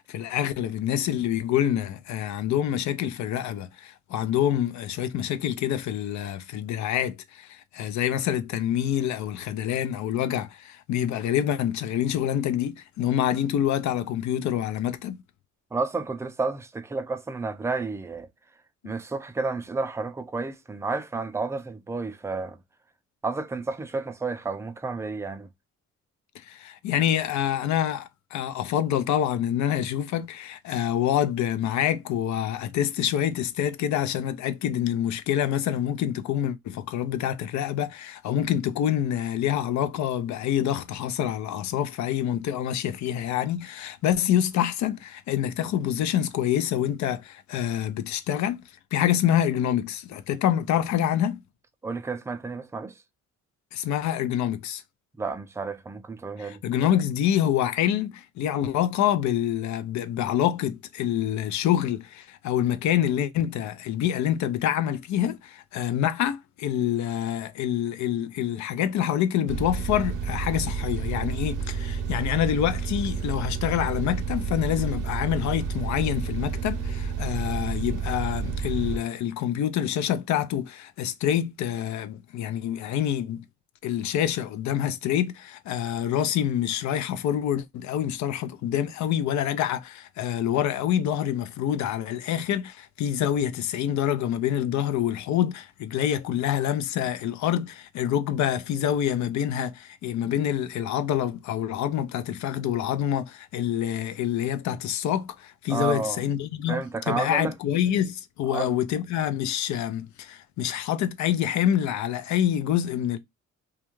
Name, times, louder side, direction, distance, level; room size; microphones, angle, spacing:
voice 1, 0.0-15.2 18.8-18.9 26.4-48.6 48.9-51.4 53.7-54.8 56.4-83.4 83.8-113.2, left 10 dB, 70° left, 0.4 m, -26 dB
voice 2, 15.7-18.3 18.8-22.6 23.2-25.5 51.8-53.0 55.2-56.6 105.7-106.2 106.7-107.5 108.5-108.7, right 4 dB, 10° right, 0.3 m, -31 dB
sound 1, 69.5-79.0, right 6 dB, 90° right, 0.7 m, -30 dB
2.3 x 2.2 x 2.9 m
cardioid pair, 90°, 30 cm